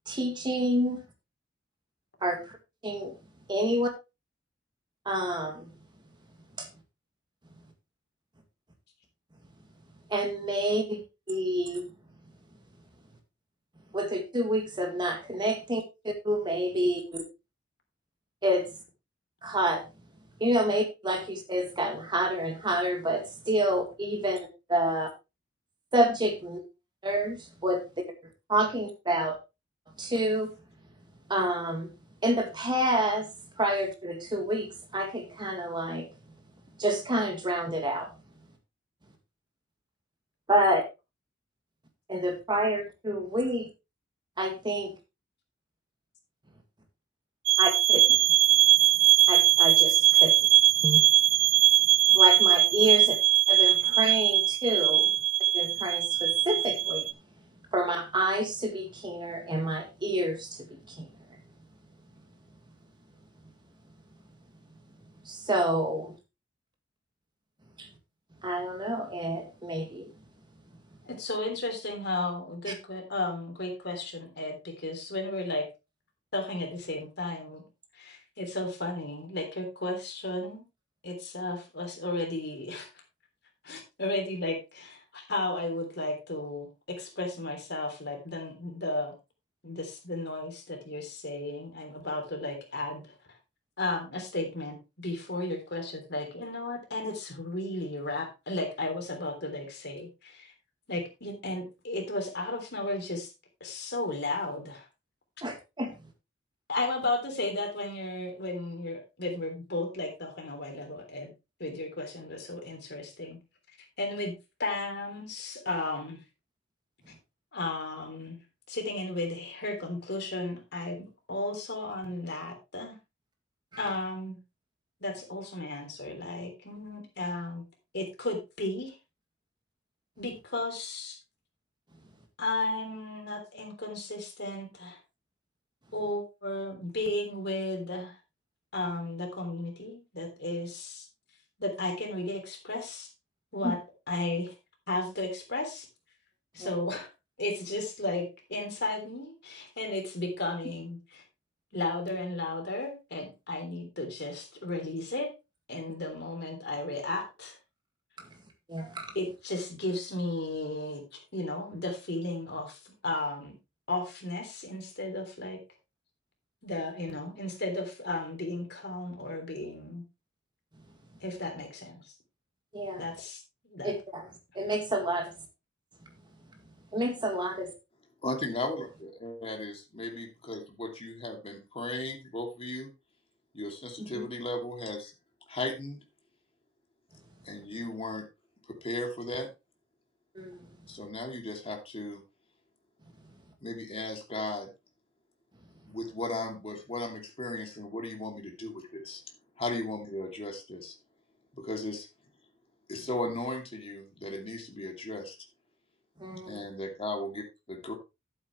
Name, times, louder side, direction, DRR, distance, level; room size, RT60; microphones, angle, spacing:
voice 1, 0.1-1.0 2.2-2.6 2.8-3.1 3.5-3.9 5.1-5.7 6.6-6.7 10.1-11.0 11.3-11.9 13.9-17.2 18.4-18.7 19.4-19.8 20.4-24.4 24.7-25.1 25.9-26.6 27.0-27.8 28.5-29.4 30.0-30.5 31.3-31.9 32.2-33.3 33.6-34.7 34.9-36.1 36.8-38.1 40.5-40.8 42.1-43.7 44.4-44.9 47.6-48.2 49.3-50.4 50.8-51.0 52.1-53.2 53.5-55.1 55.5-57.1 57.7-60.6 60.9-61.1 65.3-66.1 67.8-67.9 68.4-70.1 105.4-105.9 143.6-143.7 146.6-146.7 158.7-158.9 172.7-173.0 173.8-174.2 174.6-175.3 176.9-177.7 184.0-184.3 190.4-190.6 206.2-206.6, right 1 dB, 25° right, 5 dB, 1.9 m, -28 dB
sound 1, 47.5-57.1, right 14 dB, 80° right, 0.5 m, -21 dB
voice 2, 71.0-75.6 76.3-77.6 77.9-80.6 81.0-82.9 83.6-89.1 89.6-93.1 93.8-100.5 100.9-103.3 103.6-104.8 106.7-111.3 111.6-113.4 114.0-114.3 114.6-116.2 117.5-122.9 123.8-124.4 125.0-127.6 127.9-128.9 130.2-131.1 132.4-135.0 135.9-138.2 138.7-141.0 141.6-143.1 143.5-143.8 144.1-144.5 144.9-145.9 146.5-147.1 147.4-151.2 151.7-155.3 155.7-157.5 159.1-162.8 163.0-163.5 163.9-165.6 166.6-170.0 171.2-171.9 173.0-173.9, left 2 dB, 60° left, 4 dB, 3.5 m, -34 dB
voice 3, 178.2-182.9 183.5-185.1 185.5-186.0 187.4-188.2 188.7-189.5 190.9-192.2 193.6-194.7 195.9-199.2 199.6-200.9 201.6-202.1 202.9-205.4 206.5-207.9, left 2 dB, 30° left, 3 dB, 2.7 m, -36 dB
12.0 x 8.4 x 3.2 m, 0.25 s
head